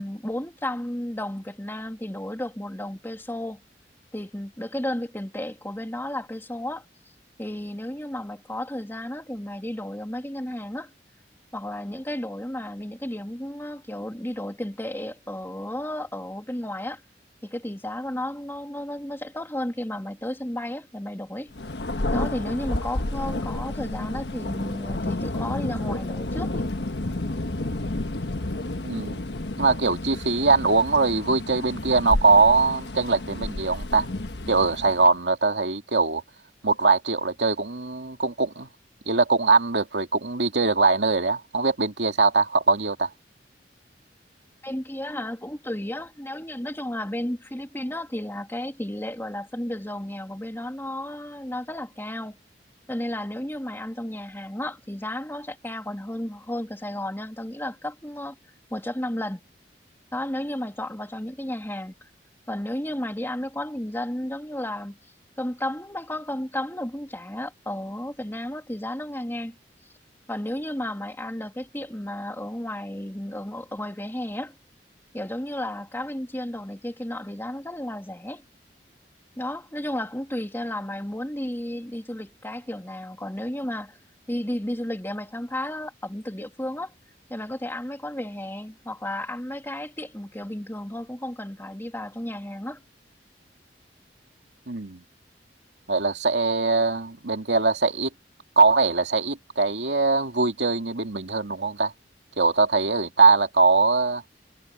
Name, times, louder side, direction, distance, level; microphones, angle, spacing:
voice 1, 0.0-3.6 4.1-6.8 7.4-10.9 11.5-17.0 17.4-21.5 22.1-26.6 44.6-52.4 52.9-58.3 58.7-59.4 60.1-61.9 62.5-65.0 65.4-69.6 70.3-74.5 75.1-78.4 79.4-84.0 84.3-86.9 87.3-92.8, left 1 dB, 15° left, 2.9 m, -33 dB
Thunder, 21.5-35.2, left 2 dB, 70° left, 1.4 m, -31 dB
voice 2, 28.8-29.2 29.6-34.1 34.5-36.2 36.6-38.7 39.1-43.1 94.7-95.0 95.9-98.1 98.6-101.9 102.4-104.2, right 4 dB, 75° right, 2.6 m, -21 dB
head